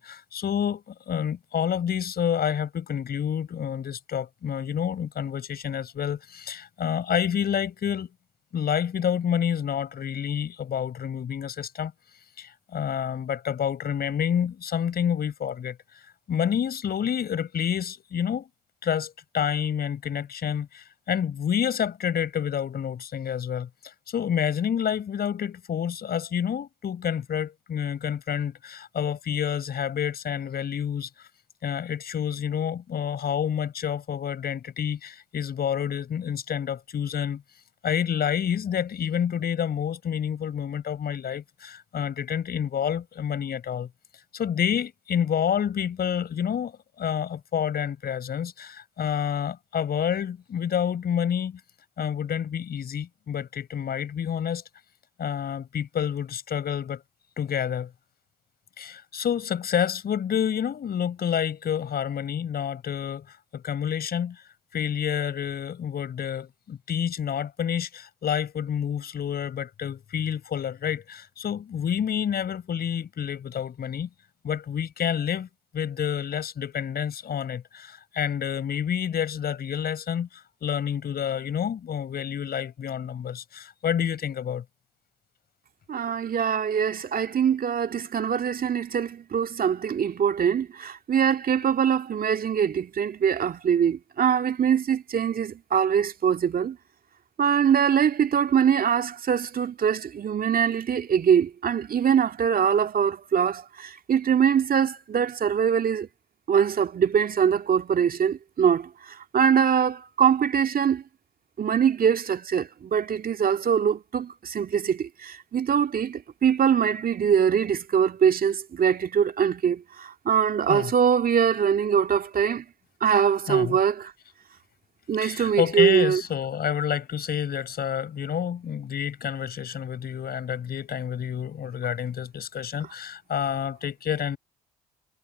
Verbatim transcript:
So um, all of these, uh, I have to conclude uh, this top, uh, you know, conversation as well. Uh, I feel like uh, life without money is not really about removing a system, um, but about remembering something we forget. Money slowly replace, you know, trust, time, and connection, and we accepted it without noticing as well. So imagining life without it force us, you know, to confront uh, confront our fears, habits, and values. Uh, it shows, you know, uh, how much of our identity is borrowed in, instead of chosen. I realize that even today, the most meaningful moment of my life uh, didn't involve money at all. So they involve people, you know, uh, afford and presence. Uh, a world without money uh, wouldn't be easy, but it might be honest. Uh, people would struggle, but together. So success would, uh, you know, look like uh, harmony, not uh, accumulation. Failure uh, would uh, teach, not punish. Life would move slower, but uh, feel fuller, right? So we may never fully live without money, but we can live with uh, less dependence on it. And uh, maybe that's the real lesson, learning to the, you know, uh, value life beyond numbers. What do you think about? Uh, yeah, yes. I think uh, this conversation itself proves something important. We are capable of imagining a different way of living, uh, which means this change is always possible. And uh, life without money asks us to trust humanity again. And even after all of our flaws, it reminds us that survival is once up depends on the corporation, not. And uh, competition, money gave structure, but it is also look, took simplicity. Without it, people might be de- rediscover patience, gratitude, and care. And Hmm. also, we are running out of time. I have some Hmm. work. Nice to meet you Okay, here. so I would like to say that's a, you know, great conversation with you and a great time with you regarding this discussion. Uh, take care and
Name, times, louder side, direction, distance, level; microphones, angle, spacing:
voice 1, 0.0-8.1 8.5-11.9 12.4-18.5 18.8-31.3 31.6-37.4 37.8-43.9 44.3-51.6 52.0-54.6 55.2-57.0 57.4-57.9 58.8-64.4 64.7-74.1 74.4-75.5 75.7-84.6 120.7-120.9 123.5-123.8 125.2-134.4, left 8 dB, 50° left, 5.6 m, -28 dB
voice 2, 85.9-96.8 97.4-106.1 106.5-111.0 111.6-122.7 123.0-124.1 125.1-126.2, right 8 dB, 45° right, 2.1 m, -23 dB
hypercardioid pair, 50°, 21 cm